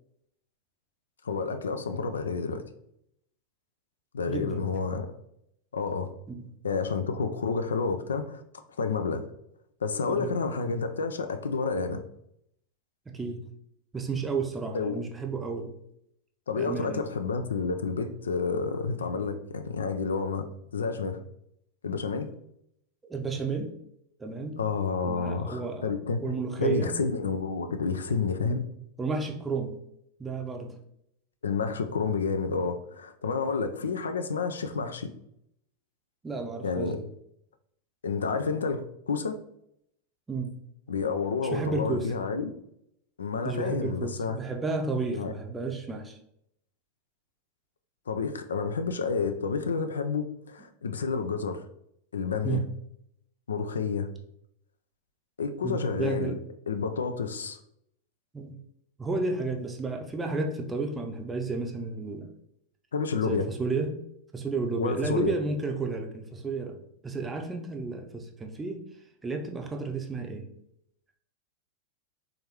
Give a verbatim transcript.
هو الأكل أصلا بره بقى غالي دلوقتي. ده غير إن جدا. هو اه اه يعني عشان تخرج خروجة حلوة وبتاع محتاج مبلغ. بس هقول لك أنا على حاجة، أنت بتعشق أكيد ورق العنب. اكيد، بس مش قوي الصراحه، يعني مش بحبه قوي. طب إيه أكتر أكلة بامانه. بتحبها في ال- في البيت آه، تتعمل لك يعني عادي اللي هو ما تزهقش منها؟ البشاميل. البشاميل. تمام. وال- آه ده و- ده ده والملوخيه. بيغسلني من جوه كده، بيغسلني فاهم. والمحشي الكروم ده برضه. المحشي الكرنب جامد اه. طب أنا أقول لك في حاجة اسمها الشيخ محشي. لا ما اعرفهاش دي. يعني أنت عارف أنت الكوسة مم. بيقوروها مش بحب ويطلعوا اللي فيها الكوسه. عادي. ما أنا مش بحب فاهم بس الكوسه، أنا- بحبها طبيخ، ما بحبهاش محشي. طبيخ انا ما بحبش أي- الطبيخ اللي انا بحبه البسله بالجزر، الباميه، مم. ملوخيه، الكوسه مم. دي شغال، حاجات. البطاطس. هو دي الحاجات، بس بقى في بقى حاجات في الطبيخ ما بنحبهاش، زي مثلا ال- ما بحبش زي اللوبيا الفاصوليا. الفاصوليا واللوبيا، ولا لا اللوبيا الفاصوليا. ممكن اكلها لكن الفاصوليا لا. بس عارف انت الفاصوليا كان في اللي هي بتبقى خضرا دي اسمها ايه؟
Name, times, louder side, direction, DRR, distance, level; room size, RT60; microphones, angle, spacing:
voice 1, 1.2-2.6 4.1-5.1 5.7-6.1 6.6-8.4 8.8-9.2 9.8-12.0 14.7-15.0 16.5-20.5 20.7-21.2 21.8-22.3 24.6-26.2 26.6-28.6 31.4-35.1 36.6-37.0 38.0-39.4 40.9-42.5 43.2-44.4 45.1-45.3 48.1-51.6 52.1-52.6 53.5-54.1 55.4-56.3 56.7-57.6 62.9-63.5 64.8-65.3, left 5 dB, 70° left, 8 dB, 0.3 m, -29 dB
voice 2, 4.3-4.6 6.3-6.5 10.1-10.3 13.1-13.4 13.9-15.7 16.6-17.1 23.1-23.7 24.2-24.6 25.0-25.9 26.2-27.0 28.4-28.6 29.0-29.7 30.2-30.8 33.3-33.4 36.2-37.0 40.3-40.6 41.5-42.2 43.4-46.2 52.4-52.7 55.6-56.4 58.3-58.6 59.0-62.3 63.2-64.0 64.3-68.8 69.2-70.5, right 4 dB, 15° right, 3 dB, 0.6 m, -32 dB
3.5 x 3.0 x 3.5 m, 0.74 s
figure-of-eight pair, 90°, 0 cm